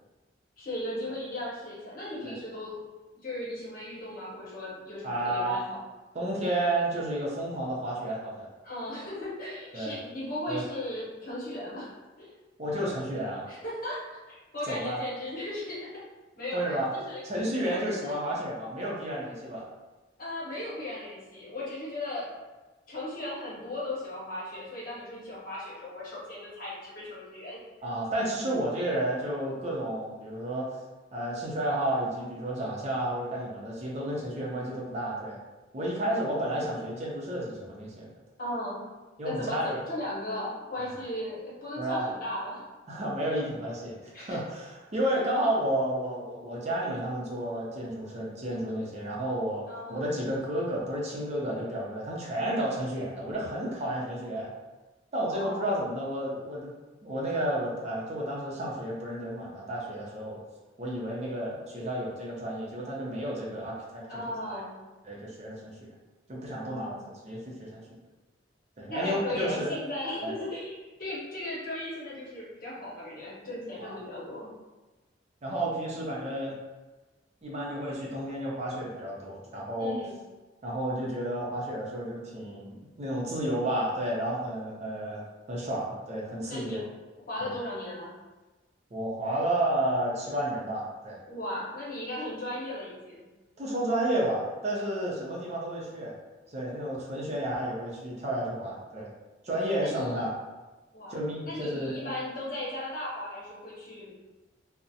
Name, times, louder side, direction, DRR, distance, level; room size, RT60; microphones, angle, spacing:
voice 1, 0.6-2.8 3.2-5.8 8.6-11.9 12.2-12.3 13.5-15.9 16.4-17.2 17.7-18.2 20.2-22.3 22.9-27.6 38.4-38.8 39.2-42.6 44.1-44.4 49.7-50.1 55.3-55.8 64.1-64.7 66.6-67.0 68.9-74.5 79.8-80.2 86.4-86.9 87.2-88.1 91.3-93.3 99.8-100.2 100.9-104.1, left 1 dB, 50° left, -7 dB, 0.9 m, -37 dB
voice 2, 5.0-5.6 6.1-8.5 9.7-9.9 10.5-10.6 12.6-13.5 14.7-15.0 16.5-16.9 17.2-19.6 27.8-30.8 31.1-35.4 35.7-38.1 39.2-39.8 40.9-41.0 41.8-42.0 42.9-54.5 55.1-56.7 57.0-60.4 60.8-64.6 65.0-65.9 66.3-67.8 68.8-69.7 70.2-70.3 73.8-74.0 75.4-76.6 77.4-80.0 80.6-85.2 85.5-86.8 87.4-87.5 88.9-91.2 93.6-96.1 96.5-99.1 99.4-100.3 101.1-102.0, right 1 dB, 40° right, -4 dB, 0.5 m, -31 dB
2.4 x 2.0 x 2.7 m, 1.2 s
head